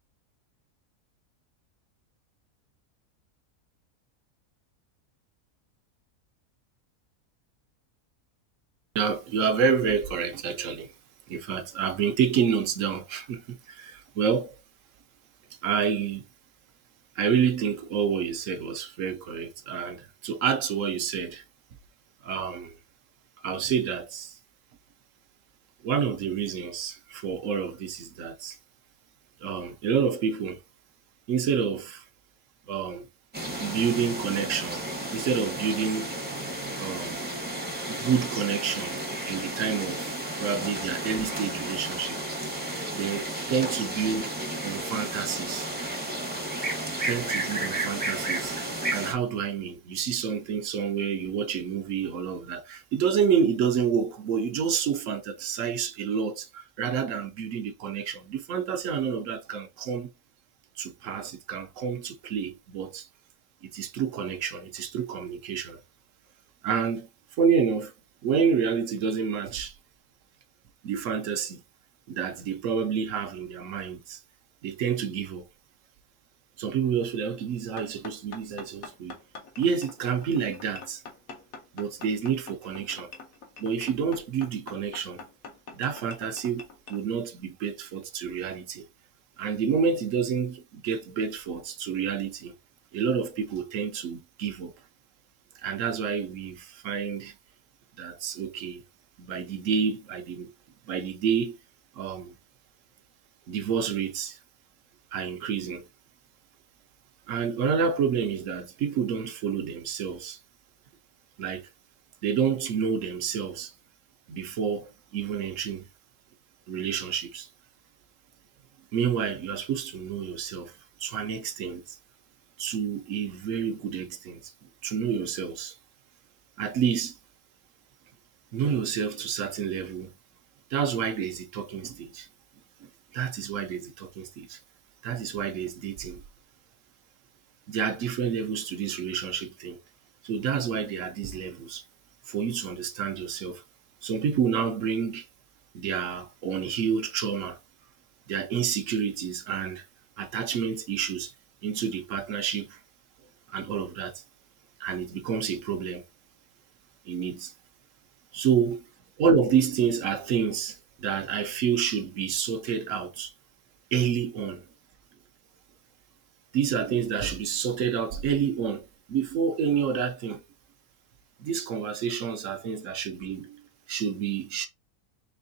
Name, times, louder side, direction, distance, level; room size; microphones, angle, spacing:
voice 1, 8.9-10.9 11.3-14.5 15.6-16.2 17.2-21.4 22.2-22.8 23.4-24.4 25.8-28.6 29.4-30.6 31.3-32.0 32.7-33.1 33.6-34.8 35.1-36.2 36.8-37.3 37.9-39.0 39.2-42.2 42.9-44.3 44.6-45.7 47.0-48.6 48.9-60.1 60.8-63.1 63.6-65.8 66.6-67.1 67.4-67.9 68.2-69.7 70.8-71.6 72.1-74.2 74.6-75.5 76.6-79.2 79.6-81.0 81.7-83.1 83.6-85.2 85.7-86.6 86.9-88.9 89.4-92.5 92.9-94.7 95.6-97.3 98.0-98.8 99.2-100.5 100.9-101.6 101.9-102.3 103.5-104.4 105.1-105.8 107.3-110.4 111.4-111.7 112.2-113.7 114.3-115.8 116.7-117.5 118.9-122.0 122.6-124.5 124.8-125.8 126.6-127.2 128.5-130.1 130.7-132.3 133.1-134.6 135.0-136.2 137.7-139.8 140.2-141.8 142.3-143.6 144.0-145.3 145.7-147.6 148.3-149.9 150.2-151.3 151.6-152.8 153.5-154.2 154.8-156.0 157.1-157.5 158.3-158.9 159.2-163.3 163.9-164.7 166.5-170.4 171.4-173.6 173.9-174.7, right 7 dB, 65° right, 0.9 m, -29 dB
sound 1, 33.3-49.1, right 1 dB, 10° right, 0.7 m, -33 dB
sound 2, 77.8-87.0, left 4 dB, 70° left, 1.3 m, -44 dB
4.4 x 3.1 x 2.6 m
omnidirectional pair, 1.6 m